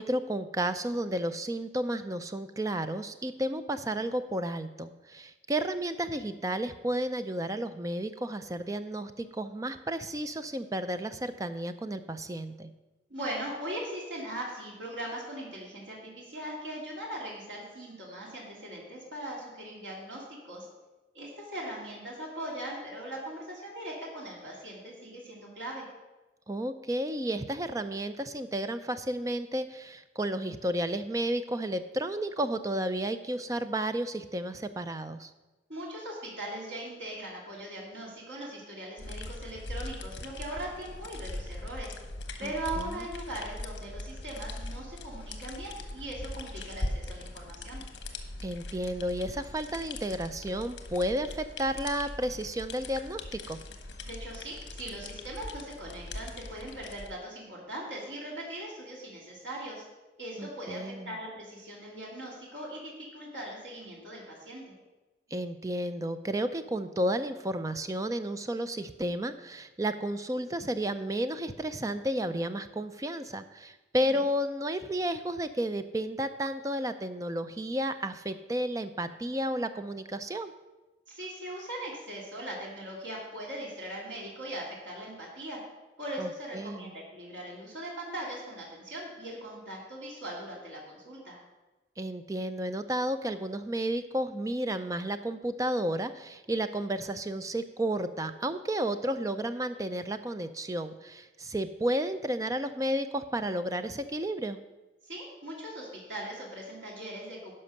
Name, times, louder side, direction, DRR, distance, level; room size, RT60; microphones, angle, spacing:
voice 1, 0.0-12.7 26.5-35.3 42.4-43.0 48.4-53.6 60.4-61.2 65.3-80.5 86.2-86.9 92.0-104.6, right 1 dB, 20° right, 10 dB, 0.4 m, -32 dB
voice 2, 13.1-20.7 21.1-25.9 35.7-41.9 42.4-47.8 54.0-59.9 60.2-64.7 73.9-74.2 81.1-85.6 86.0-91.4 105.1-107.5, right 1 dB, 80° right, -4 dB, 2.7 m, -40 dB
sound 1, 39.0-57.1, left 2 dB, 75° left, 1.0 m, -41 dB
11.0 x 5.4 x 6.5 m, 1.1 s
head